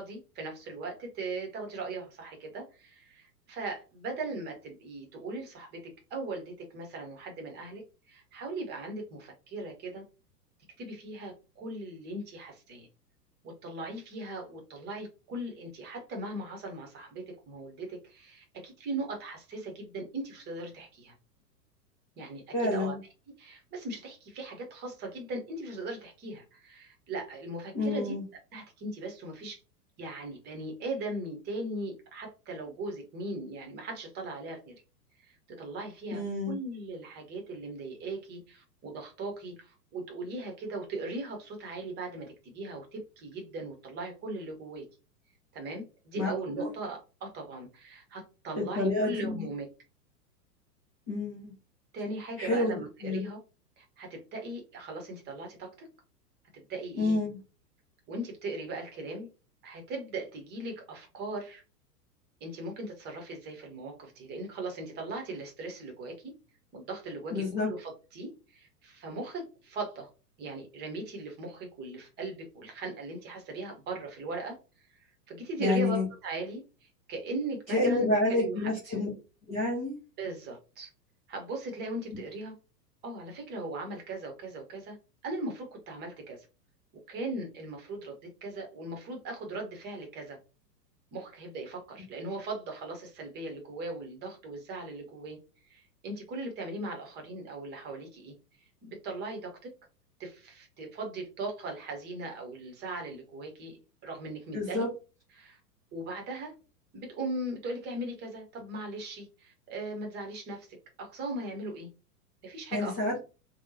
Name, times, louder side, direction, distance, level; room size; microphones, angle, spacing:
voice 1, 0.0-10.0 10.8-12.9 13.4-21.1 22.2-22.4 22.7-22.9 23.4-28.2 28.5-29.6 30.0-34.8 35.2-36.2 36.5-44.8 45.5-49.7 51.9-53.4 53.8-55.9 56.5-57.2 58.1-59.3 59.6-61.6 62.4-66.3 66.7-70.1 70.4-74.6 75.3-79.0 80.2-80.9 81.3-82.5 83.0-85.0 85.2-86.5 87.1-90.4 91.1-95.4 95.7-98.3 98.8-99.7 100.2-104.8 105.4-105.6 105.9-106.5 106.9-110.7 111.0-111.9 112.4-113.0, right 2 dB, 20° right, 0.9 m, -39 dB
voice 2, 22.5-23.0 27.7-28.2 36.1-36.5 46.2-46.3 48.6-49.5 51.1-51.5 52.4-52.7 53.0-53.3 57.0-57.4 67.3-67.7 75.6-76.0 77.7-79.1 79.5-80.0 104.5-104.9 112.7-113.2, left 2 dB, 10° left, 0.3 m, -28 dB
3.4 x 2.2 x 2.7 m
figure-of-eight pair, 100°, 49 cm